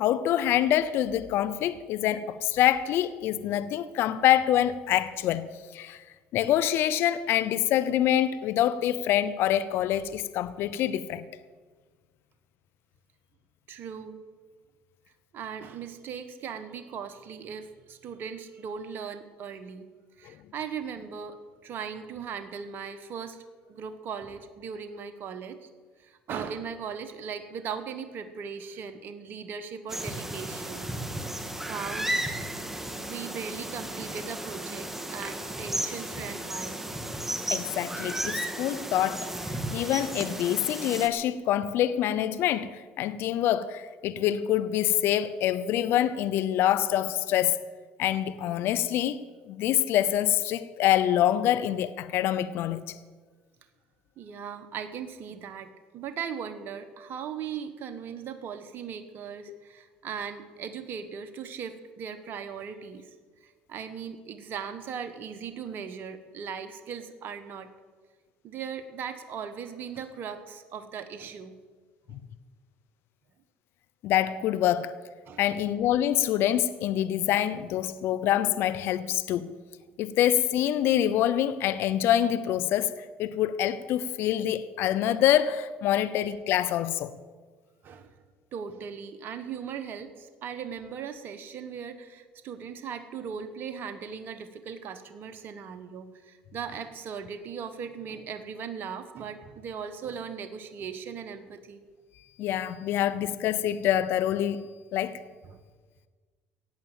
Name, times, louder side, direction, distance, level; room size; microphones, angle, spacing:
voice 1, 0.0-5.5 5.7-6.0 6.3-11.2 37.5-47.6 48.0-52.9 59.5-59.6 74.0-74.9 75.4-79.5 80.0-82.9 83.2-87.1 102.4-104.6 104.9-105.2, left 11 dB, 65° left, 0.7 m, -26 dB
voice 2, 13.7-14.2 15.3-19.9 20.2-23.4 23.7-25.7 26.0-30.9 31.6-32.3 33.0-36.8 54.2-63.1 63.4-67.7 68.4-71.6 72.1-72.2 75.3-75.4 87.8-88.1 88.5-101.8 105.4-105.6, right 7 dB, 55° right, 1.2 m, -38 dB
sound 1, 29.9-41.1, right 1 dB, 5° right, 1.7 m, -34 dB
16.0 x 8.9 x 7.5 m
supercardioid pair, 80°, 4 cm